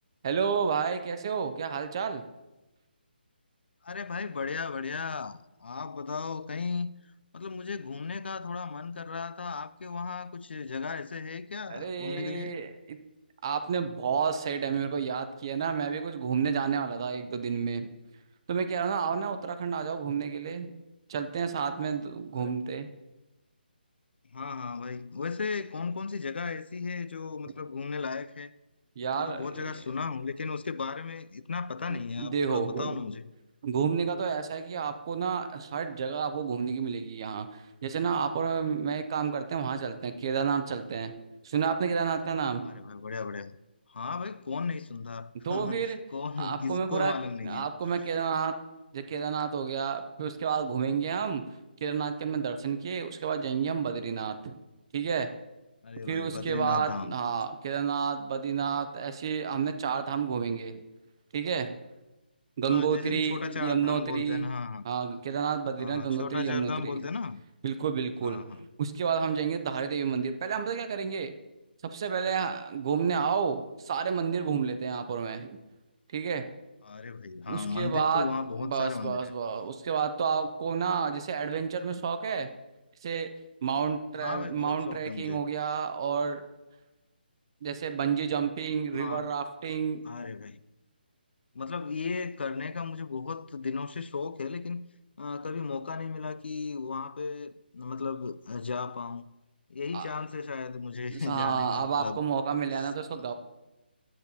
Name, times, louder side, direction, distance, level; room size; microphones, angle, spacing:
voice 1, 0.2-2.2 11.7-13.0 13.4-17.9 18.5-20.7 21.1-22.9 29.0-29.7 31.9-33.0 33.6-41.1 41.4-42.7 45.4-46.0 46.4-47.1 47.4-48.5 48.9-51.4 51.8-54.6 54.9-55.3 56.1-60.7 61.3-61.8 62.6-64.5 64.8-67.0 67.6-68.4 68.8-71.3 71.9-75.6 76.1-76.5 77.5-78.3 78.6-82.5 83.0-83.3 83.6-86.4 87.6-90.0 99.9-100.1 101.1-103.3, right 6 dB, 25° right, 0.4 m, -30 dB
voice 2, 3.8-6.9 7.3-12.5 22.4-22.5 24.3-28.5 29.2-33.3 42.6-43.6 43.9-47.7 55.8-57.1 62.7-64.8 65.8-67.4 68.2-68.7 76.8-79.3 84.2-85.4 88.9-89.4 90.0-90.6 91.5-94.8 95.2-99.2 99.7-102.2 103.1-103.2, left 5 dB, 80° left, 0.4 m, -35 dB
10.5 x 8.5 x 2.7 m
hypercardioid pair, 170°, 6 cm